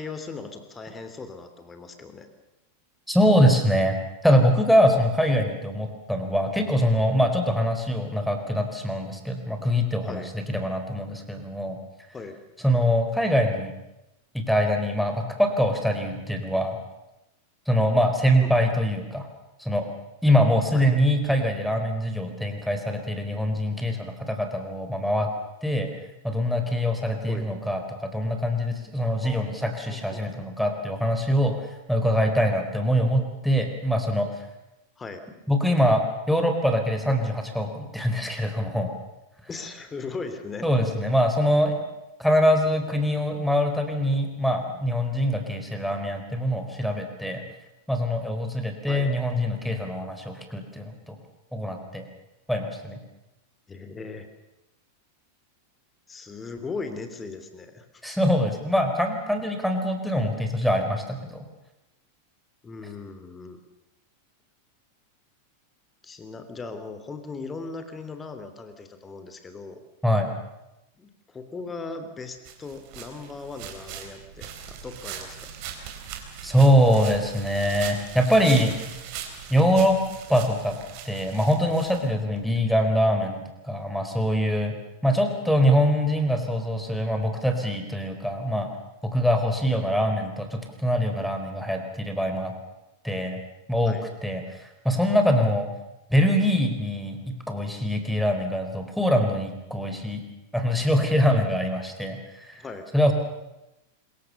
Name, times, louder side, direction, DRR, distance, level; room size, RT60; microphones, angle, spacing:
voice 1, 0.0-2.3 10.0-10.3 12.1-12.4 18.4-18.5 20.7-20.9 27.3-27.5 29.2-30.3 35.0-35.2 39.5-40.7 48.8-49.1 53.7-54.3 56.1-57.9 62.6-63.6 66.0-69.8 71.0-75.5 93.8-94.1 102.6-102.9, left 4 dB, 15° left, 9 dB, 3.4 m, -38 dB
voice 2, 3.1-3.9 4.2-10.2 10.5-11.8 12.6-13.7 14.3-16.8 17.7-19.3 19.6-19.9 20.2-25.3 25.6-25.9 26.2-34.3 35.5-39.0 40.6-41.8 42.2-47.4 47.9-51.2 51.5-52.0 52.5-53.0 58.0-61.4 70.0-70.3 76.4-78.7 79.5-80.0 80.3-80.8 81.0-84.7 85.0-88.7 89.0-92.5 93.0-93.4 93.7-93.9 94.2-95.7 96.1-100.2 100.5-102.2 102.5-102.6 102.9-103.1, equal, ahead, 5 dB, 4.2 m, -23 dB
sound 1, 72.4-82.5, right 8 dB, 45° right, 4.2 m, -40 dB
26.0 x 22.5 x 6.8 m, 0.94 s
figure-of-eight pair, 90°, 0 cm